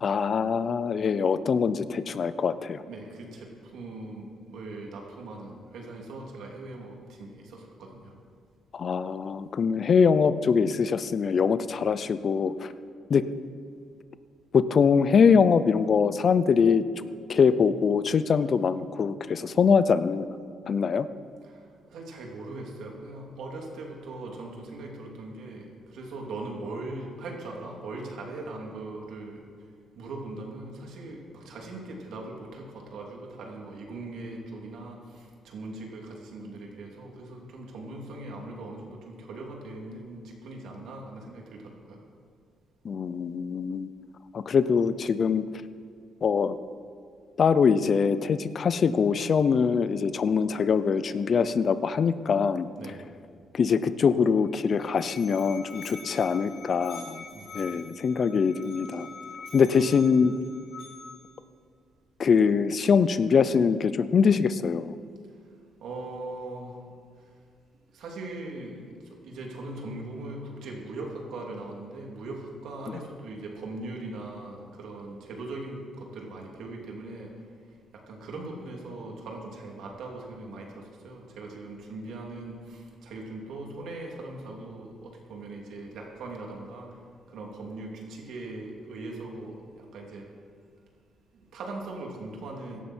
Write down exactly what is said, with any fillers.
아, 예, 어떤 건지 대충 알 것 같아요. 네, 그 제품을 납품하는 회사에서 제가 해외 영업팀에 있었었거든요. 아, 그럼 해외 영업 쪽에 있으셨으면 영어도 잘하시고, 근데 보통 해외 영업 이런 거 사람들이 좋게 보고 출장도 많고 그래서 선호하지 않, 않나요? 사실 잘 모르겠어요. 그냥 어렸을 때부터 전 좀 생각이 들었던 게, 그래서 너는 뭘 할 줄 알아? 뭘 잘해? 라는 거를 물어본다면 사실 막 자신 있게 대답을 못 할 것 같아가지고, 다른 뭐 이공계 쪽이나 전문직을 가지신 분들에 비해서. 그래서 좀 전문성이 아무래도 어느 정도 좀 결여가 되는 직군이지 않나라는 생각이 들더라고요. 음, 아, 그래도 지금, 어, 따로 이제 퇴직하시고 시험을 이제 전문 자격을 준비하신다고 하니까 네. 그 이제 그쪽으로 길을 가시면 좀 좋지 않을까, 네, 생각이 듭니다. 근데 대신 그 시험 준비하시는 게 좀 힘드시겠어요. 어, 사실 이제 저는 전공을 국제무역학과를 나왔는데, 무역학과 네. 안에서도 이제 법률이나 그런 제도적인 것들을 많이 배우기 때문에 약간 그런 부분에서 저랑 좀 잘 맞다고 생각이 많이 들었었어요. 제가 지금 준비하는 자격증도 손해사정사고, 어떻게 보면 이제 약관이라던가 그런 법률 규칙에 의해서 약간 이제 타당성을 검토하는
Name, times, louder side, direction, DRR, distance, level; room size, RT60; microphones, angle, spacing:
voice 1, 0.0-2.8 8.7-12.7 13.1-13.2 14.5-16.8 17.3-20.3 20.7-21.1 42.8-43.9 44.3-45.4 46.2-46.6 47.4-52.7 53.5-57.2 57.5-59.1 59.5-60.3 62.2-64.9, left 6 dB, 50° left, 14 dB, 0.6 m, -23 dB
voice 2, 2.9-8.1 21.4-29.4 30.0-42.0 52.8-53.0 57.3-57.6 59.7-60.0 65.8-66.8 67.9-77.3 78.1-86.9 87.3-90.3 91.3-92.8, right 2 dB, 75° right, 0 dB, 3.0 m, -40 dB
Musical instrument, 54.4-61.4, left 4 dB, 80° left, 4.6 m, -45 dB
16.5 x 12.5 x 4.5 m, 2.2 s
cardioid pair, 90°, 0 cm